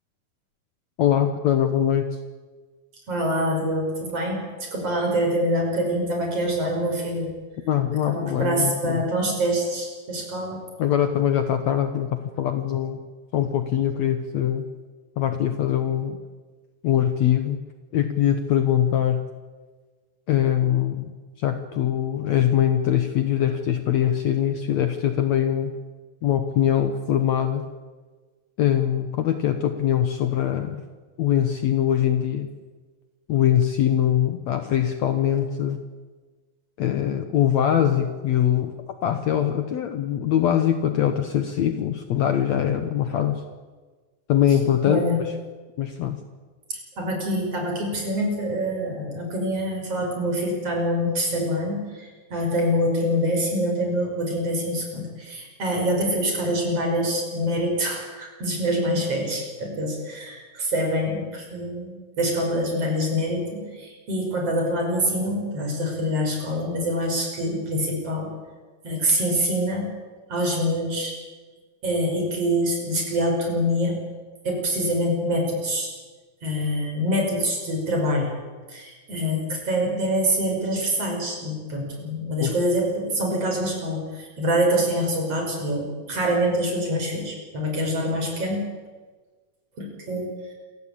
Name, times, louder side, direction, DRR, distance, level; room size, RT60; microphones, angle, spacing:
voice 1, 1.0-2.1 7.7-9.1 10.8-13.0 13.3-14.7 15.2-16.2 16.8-17.6 17.9-19.2 20.3-21.1 21.4-25.7 26.2-27.7 28.6-30.8 31.2-32.5 33.3-35.8 36.8-38.7 39.0-43.4 44.3-45.4 45.8-46.2 82.4-82.6, left 10 dB, 65° left, 8 dB, 2.0 m, -22 dB
voice 2, 3.1-7.4 8.0-10.6 44.8-45.2 46.7-68.3 68.8-69.9 70.3-71.1 71.8-74.0 74.4-75.9 76.4-78.3 78.7-88.7 89.8-90.3, equal, 40° right, 2 dB, 6.4 m, -25 dB
27.5 x 15.5 x 8.7 m, 1.4 s
omnidirectional pair, 4.0 m